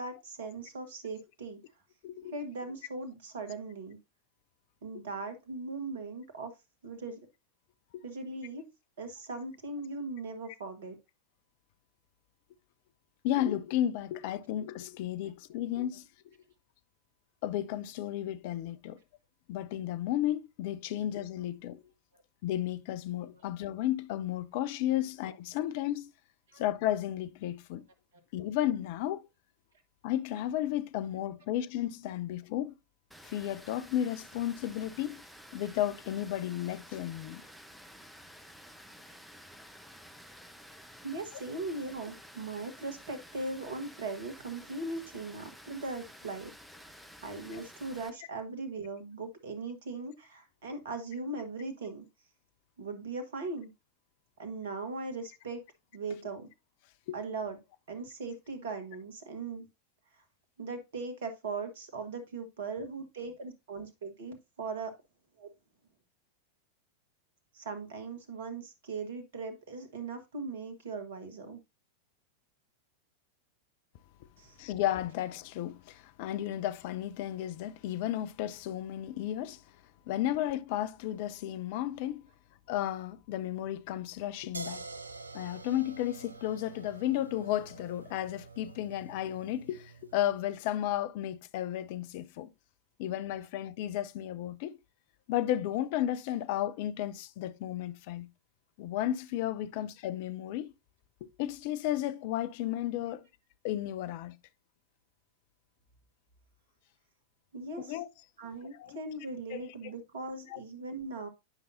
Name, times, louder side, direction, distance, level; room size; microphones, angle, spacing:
voice 1, 0.0-1.6 2.3-4.0 4.8-6.5 6.8-7.2 8.0-8.7 9.0-11.0 26.5-26.6 41.0-46.5 47.2-52.1 52.8-53.7 54.4-55.6 55.9-56.5 57.1-57.6 57.9-59.7 60.1-60.2 60.6-64.9 65.4-65.5 67.5-71.6 74.4-74.6 107.5-107.9 108.4-111.3, right 3 dB, 60° right, 1.4 m, -39 dB
voice 2, 2.0-2.4 4.9-5.0 7.9-8.0 13.2-16.1 17.4-19.0 19.5-21.8 22.4-26.1 26.5-27.8 28.3-29.3 30.0-32.7 33.3-35.2 35.5-37.4 47.5-47.6 56.1-56.2 57.1-57.2 74.6-79.6 80.1-82.2 82.7-84.9 85.3-92.5 93.0-94.8 95.3-98.3 98.8-100.7 101.2-103.2 103.6-104.4 107.8-108.2 108.7-109.0 109.5-109.9 110.5-110.6, left 12 dB, 50° left, 0.5 m, -33 dB
Water, 33.1-48.1, equal, ahead, 0.9 m, -52 dB
sound 1, 84.5-90.4, right 3 dB, 80° right, 0.5 m, -47 dB
9.8 x 5.4 x 2.6 m
figure-of-eight pair, 90°, 0 cm